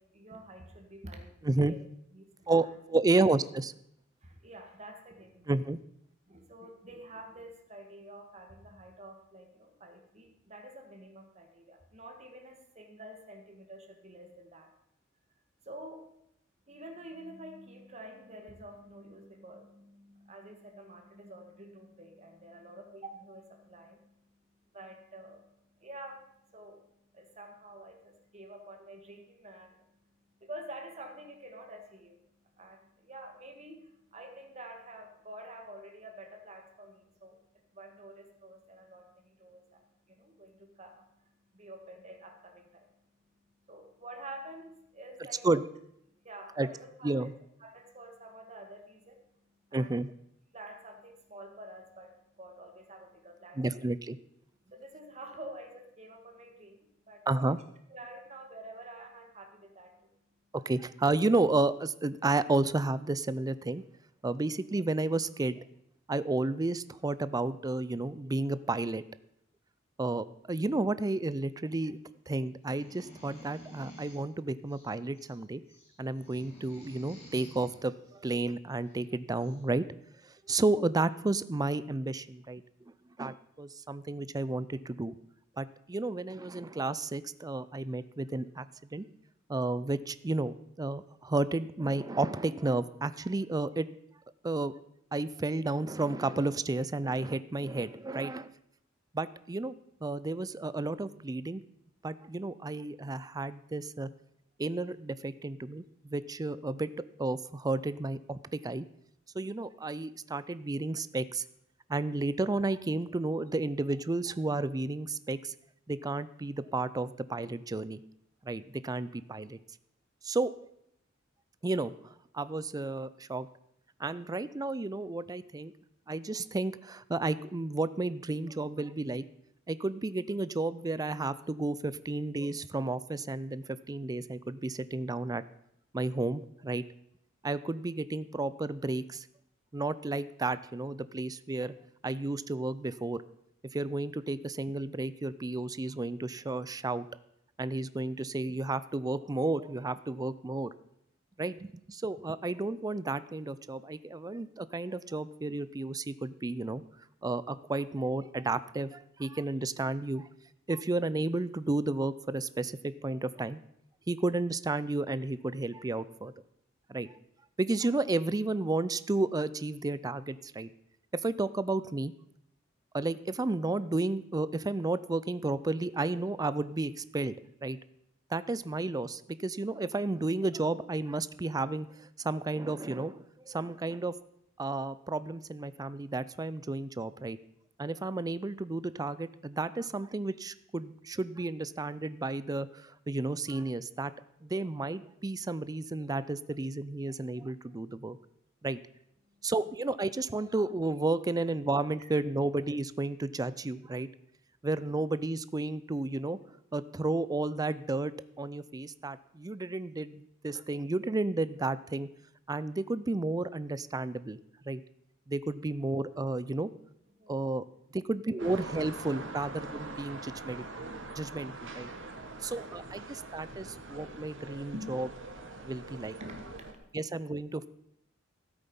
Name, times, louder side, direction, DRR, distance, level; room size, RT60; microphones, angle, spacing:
voice 1, 0.0-1.8 2.1-2.7 4.2-5.6 6.3-14.7 15.7-16.1 16.7-42.9 43.7-45.5 46.1-47.3 47.6-50.0 50.5-53.9 54.7-57.3 57.9-60.1 199.2-199.5 202.0-202.1 217.1-217.5 220.7-221.5 221.9-224.8 225.5-226.0 226.5-227.0, right 1 dB, 35° right, 4 dB, 1.9 m, -49 dB
voice 2, 1.4-1.7 2.5-3.7 5.5-5.8 45.4-45.6 46.6-46.7 47.0-47.3 49.7-50.1 53.6-54.2 57.3-57.6 60.7-63.8 64.2-65.6 66.1-69.0 70.0-72.0 72.3-75.6 76.0-79.8 80.2-82.6 83.2-85.1 85.6-88.7 88.9-89.1 89.5-93.9 94.4-94.7 95.1-98.5 99.1-99.7 100.0-101.6 102.0-104.1 104.6-108.9 109.3-111.4 111.9-115.5 115.9-118.0 118.4-119.6 120.2-120.5 121.6-123.5 124.0-125.7 126.1-129.2 129.7-135.4 135.9-136.8 137.4-139.3 139.7-141.7 142.0-143.2 143.7-147.1 147.6-150.7 151.4-156.8 157.2-160.3 160.7-163.6 164.1-166.3 166.9-167.1 167.6-170.7 171.1-172.1 172.9-177.4 177.6-177.8 178.3-184.1 184.6-187.4 187.8-194.1 194.4-198.2 198.6-198.8 199.4-204.1 204.6-206.4 206.7-208.1 208.4-212.1 212.5-214.4 214.7-214.8 215.3-216.7 217.3-217.6 217.9-220.7 221.2-221.9 222.4-225.1 225.6-226.1 226.9-227.7, right 2 dB, 20° right, 16 dB, 0.4 m, -32 dB
sound 1, 72.6-74.3 74.7-75.4 75.7-77.7 78.9-79.0 79.3-79.6, equal, 35° left, 3.8 m, -52 dB
sound 2, 218.4-226.7, right 2 dB, 75° right, 1.5 m, -43 dB
13.5 x 8.1 x 5.5 m, 0.76 s
head